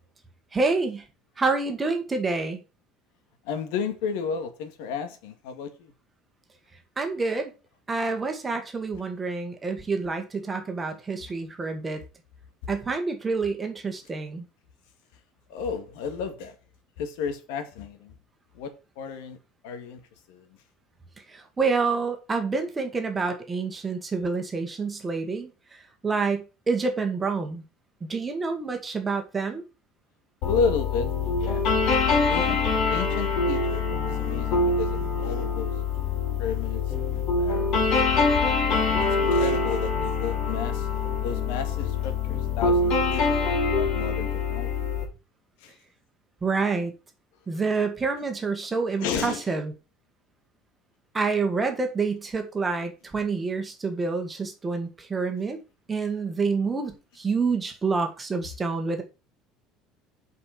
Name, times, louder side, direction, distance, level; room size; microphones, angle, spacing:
voice 1, 0.5-1.0 1.4-2.6 7.0-7.5 7.9-12.0 12.7-14.4 21.3-27.6 28.0-29.6 46.4-46.9 47.5-49.7 51.1-55.6 55.9-59.0, right 4 dB, 15° right, 1.7 m, -28 dB
voice 2, 3.4-5.9 15.5-16.6 17.0-18.1 18.5-19.4 19.6-20.0 20.3-20.5 30.5-31.1 31.4-31.6 32.3-32.6 32.9-35.7 36.4-38.0 38.7-44.7 45.6-45.7 47.5-47.6 49.0-49.4, left 6 dB, 85° left, 2.0 m, -33 dB
sound 1, 30.4-45.0, left 4 dB, 50° left, 5.6 m, -25 dB
7.9 x 5.3 x 5.9 m
cardioid pair, 170°, 0 cm